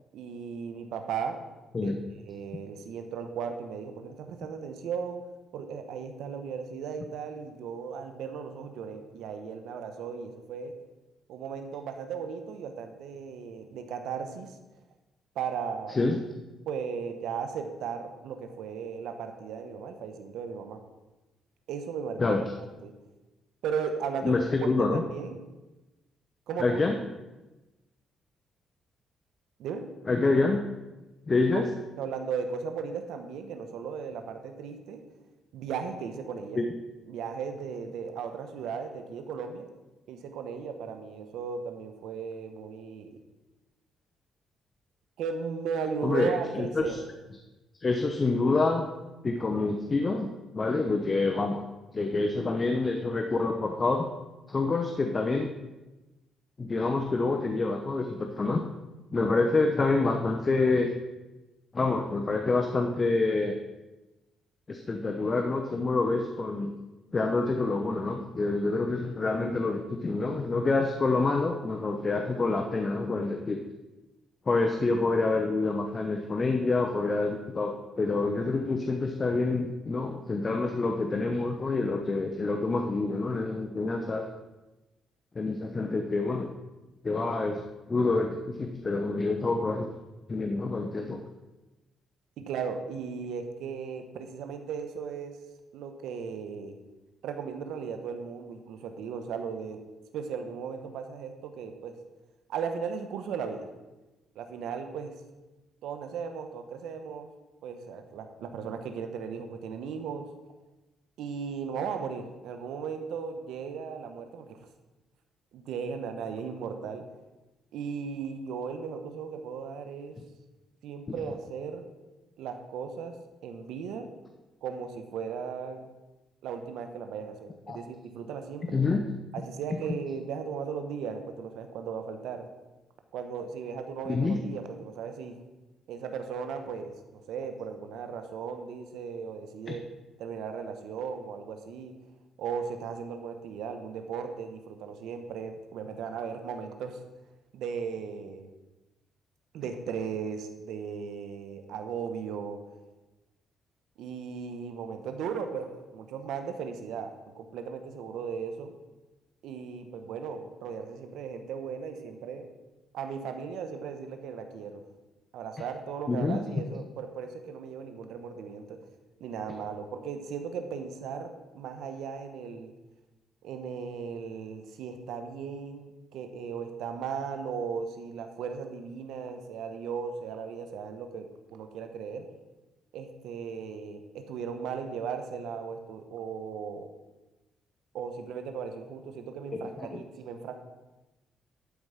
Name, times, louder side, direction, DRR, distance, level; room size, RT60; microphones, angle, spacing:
voice 1, 0.1-1.4 1.8-1.9 2.3-5.2 5.5-10.7 11.3-14.5 15.3-16.0 16.7-20.8 21.7-22.9 23.6-24.4 24.8-25.4 26.5-26.8 29.6-29.9 31.5-31.6 32.0-35.0 35.5-36.6 37.1-39.7 40.1-43.2 45.2-47.1 92.4-95.4 95.7-96.8 97.2-99.8 100.1-101.9 102.5-103.7 104.3-105.1 105.8-107.3 107.6-110.3 111.2-114.6 115.5-117.0 117.7-120.2 120.8-121.9 122.4-123.1 123.4-124.1 124.6-125.9 126.4-128.8 129.3-132.5 133.1-135.4 135.9-139.9 140.2-141.9 142.4-147.0 147.5-148.5 149.5-152.6 154.0-157.1 157.3-158.7 159.4-162.5 162.9-164.8 165.3-168.8 169.2-172.7 173.4-182.3 182.9-186.9 187.9-190.6, right 6 dB, 85° right, 7 dB, 1.1 m, -36 dB
voice 2, 24.2-25.0 26.6-27.0 30.1-30.6 31.3-31.7 36.6-36.7 46.0-47.0 47.8-48.8 49.2-50.3 50.5-51.6 51.9-54.0 54.5-55.5 56.6-58.6 59.1-60.9 61.7-63.6 64.7-66.7 67.1-73.6 74.5-84.2 85.3-86.5 87.0-87.6 87.9-89.9 90.3-91.2 127.7-127.8 128.7-129.0 134.1-134.4 166.1-166.4 189.6-189.9, left 3 dB, 30° left, 4 dB, 0.9 m, -27 dB
12.0 x 4.9 x 5.8 m, 1.1 s
cardioid pair, 90°, 0 cm